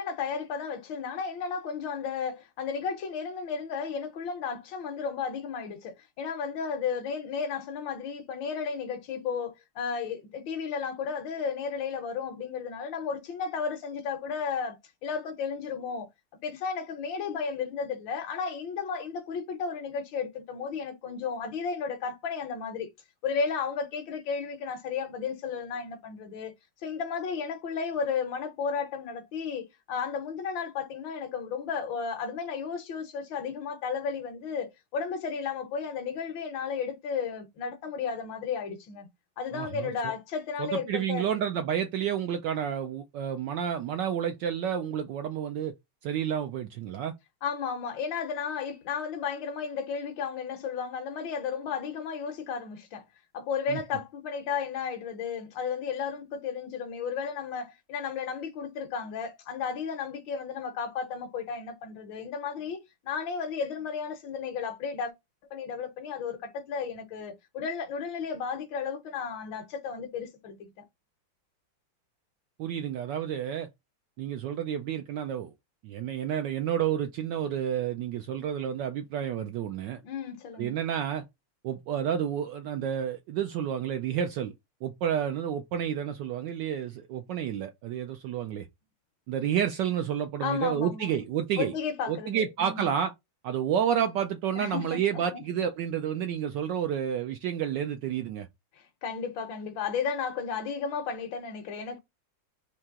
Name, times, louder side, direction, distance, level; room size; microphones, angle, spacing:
voice 1, 0.0-16.1 16.4-22.9 23.2-26.5 26.8-39.1 39.4-41.5 47.4-53.0 53.3-65.1 65.5-70.8 80.0-80.8 90.4-91.1 91.6-92.9 94.6-95.4 98.7-102.0, left 6 dB, 70° left, 1.4 m, -33 dB
voice 2, 39.5-39.9 40.6-45.7 46.0-47.1 53.7-53.8 72.6-73.7 74.2-75.5 75.8-80.0 80.6-81.2 81.6-84.5 84.8-88.7 89.3-91.7 92.1-93.1 93.4-98.5, right 9 dB, 75° right, 1.0 m, -30 dB
4.5 x 2.8 x 3.5 m
omnidirectional pair, 2.3 m